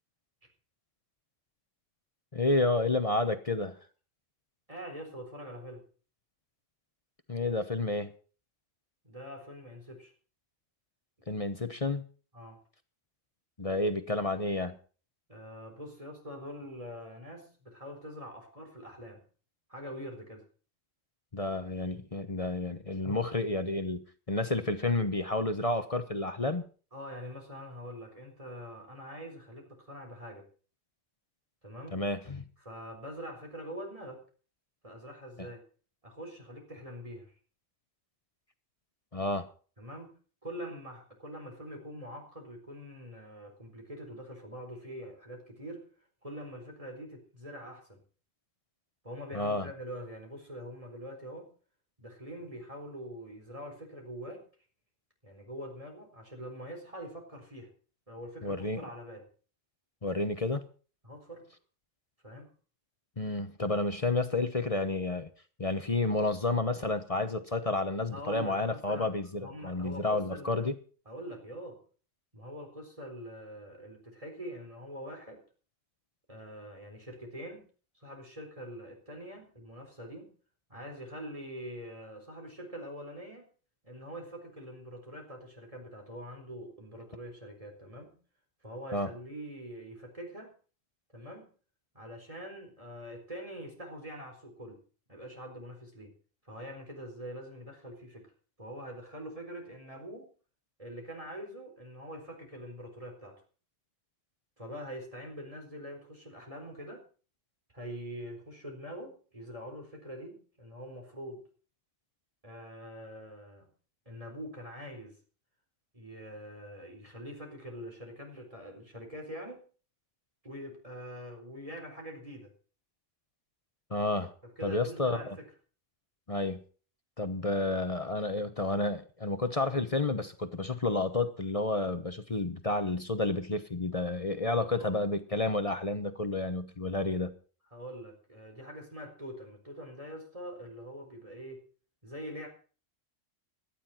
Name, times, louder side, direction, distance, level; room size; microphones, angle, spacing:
voice 1, 2.3-3.8 7.3-8.1 11.3-12.0 13.6-14.8 21.3-26.6 31.9-32.4 35.4-35.5 39.1-39.5 49.3-49.7 58.4-58.8 60.0-60.6 63.2-65.3 65.6-70.8 88.9-89.1 123.9-124.3 124.6-125.4 126.3-126.6 127.2-137.3, left 2 dB, 30° left, 1.0 m, -30 dB
voice 2, 4.7-5.8 9.0-10.1 12.3-12.6 15.3-19.2 19.7-20.5 26.9-30.5 31.6-32.0 32.6-34.2 34.8-35.6 36.0-37.3 39.8-45.9 46.2-48.0 49.0-51.5 52.0-54.4 55.2-57.7 58.1-59.2 61.0-61.5 62.2-62.5 68.1-69.1 69.4-70.7 71.1-71.8 72.3-75.4 76.3-77.7 78.0-80.3 80.7-83.5 83.8-88.2 88.6-90.5 91.1-91.5 91.9-94.8 95.1-96.1 96.5-98.3 98.6-100.3 100.8-103.4 104.6-107.1 107.7-111.4 112.4-113.7 114.1-115.2 115.9-119.7 120.4-122.5 124.4-125.3 134.8-135.0 137.7-141.6 142.0-142.5, equal, 25° right, 4.2 m, -44 dB
17.0 x 12.0 x 4.4 m
omnidirectional pair, 1.3 m